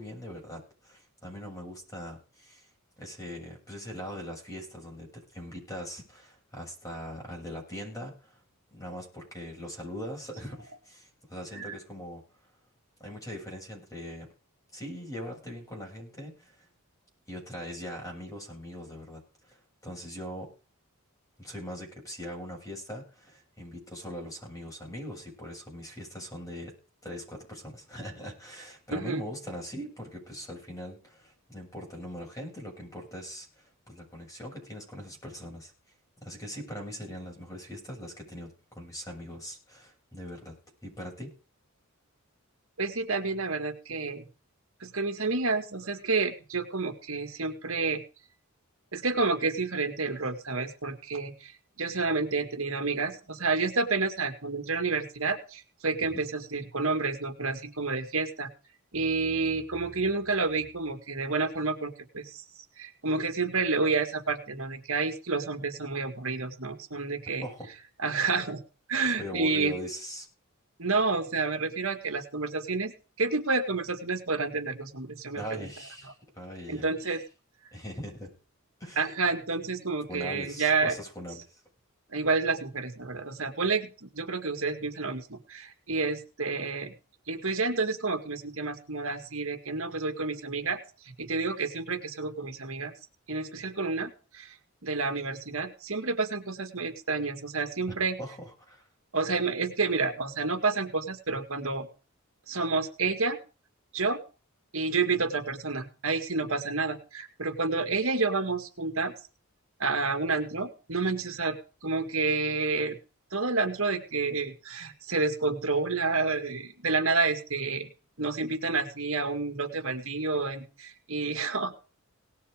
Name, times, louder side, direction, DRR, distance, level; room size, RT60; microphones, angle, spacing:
voice 1, 0.0-2.7 3.0-5.1 5.3-8.4 8.7-12.2 13.0-14.3 14.7-16.7 17.3-20.5 21.4-26.7 27.0-35.7 36.2-40.5 40.8-41.3 56.1-56.2 67.4-67.7 69.2-70.3 75.3-76.9 77.7-78.3 78.8-79.1 80.1-81.6 97.9-98.9, equal, 15° left, 1 dB, 7.3 m, -41 dB
voice 2, 28.9-29.2 42.8-44.3 44.8-48.0 48.9-51.5 51.8-58.5 58.9-62.5 62.8-67.4 68.0-68.6 68.9-69.7 70.8-72.9 73.2-75.7 76.7-77.2 79.0-81.0 82.1-86.9 87.3-90.8 91.0-92.9 93.3-94.6 94.8-98.2 99.1-101.9 102.5-103.4 103.9-104.2 104.7-109.1 109.8-113.0 113.3-117.9 118.2-121.7, right 4 dB, 70° right, 7 dB, 2.2 m, -29 dB
18.5 x 7.2 x 5.2 m, 0.35 s
head